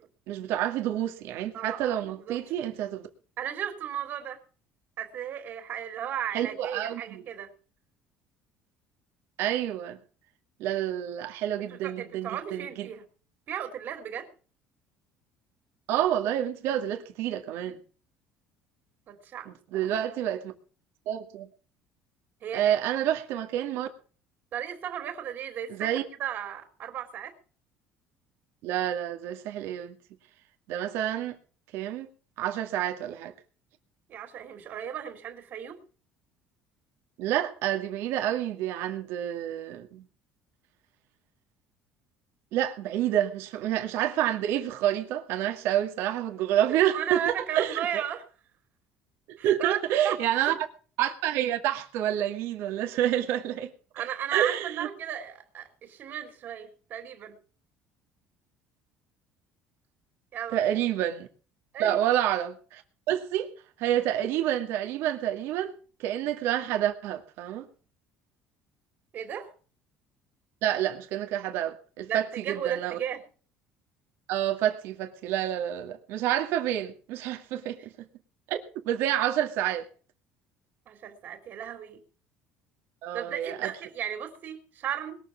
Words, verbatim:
مش بتعرفي تغوصي، يعني انت حتى اه لو بالظبط. نطيتي انت هتفضلي. انا شفت الموضوع ده، بس هي- ح- اللي هو حلوة علاجية حاجة قوي. كده. ايوه. لا لا لا، حلوة جدا طب جدا بتقعدي جدا فين جدا. فيها؟ فيها اوتيلات بجد؟ اه والله يا بنتي فيها اوتيلات كتيرة كمان. كنتش عارفة الصراحة. دلوقتي بقت مكان. آه هي انا رحت مكان مرة. طريق السفر بياخد قد ايه، زي زي، الساحل كده؟ اربع ساعات؟ لا لا زي الساحل ايه يا بنتي، ده مثلا كام، عشر ساعات ولا حاجة. هي عشان هي مش قريبة، هي مش عند الفيوم؟ لا دي بعيدة قوي، دي عند، لا بعيدة، مش مش عارفة عند ايه في الخريطة، انا وحشة قوي صراحة في الجغرافيا. وانا انا كمان ضايعة. طلعت يعني تحت. انا عارفة هي تحت ولا يمين ولا شمال ولا ايه. انا انا عارفة انها كده، الشمال شوية تقريبا. يلا. تقريبا. لا ايوه. ولا اعرف. بصي هي تقريبا تقريبا تقريبا كأنك رايحة دهب، فاهمة؟ ايه ده؟ لا لا مش كأنك رايحة دهب، ده الفتي اتجاه وده جدا لا. اتجاه. اه فتي فتي، لا لا لا لا مش عارفة فين، مش عارفة فين. بس هي عشر ساعات. عشر ساعات يا لهوي. طب اه ده ايه يا التأخير؟ قتل. يعني بصي، شرم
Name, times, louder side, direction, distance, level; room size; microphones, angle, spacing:
voice 1, 0.3-3.1 6.3-7.2 9.4-10.0 10.6-12.9 15.9-17.8 19.5-20.5 21.1-21.5 22.5-23.9 25.7-26.0 28.6-30.0 30.7-31.4 31.7-32.1 32.4-33.3 37.2-40.1 42.5-48.0 49.3-50.7 51.0-53.7 54.0-54.9 60.5-61.3 61.8-62.8 63.1-63.5 63.8-67.7 70.6-73.0 74.3-78.1 78.5-79.9 83.0-83.7, right 11 dB, 70° right, 2.3 m, -28 dB
voice 2, 1.5-2.0 2.3-2.4 3.4-4.4 5.0-7.5 11.6-13.0 13.5-14.3 19.1-20.2 22.4-22.8 24.5-27.3 34.1-35.8 46.9-48.2 49.4-49.8 50.0-50.2 50.4-50.5 53.9-57.4 60.3-60.6 61.7-62.0 69.1-69.5 72.1-73.2 80.9-82.0 83.1-85.2, right 9 dB, 45° right, 3.6 m, -35 dB
21.0 x 7.4 x 6.0 m
cardioid pair, 145°, 4 cm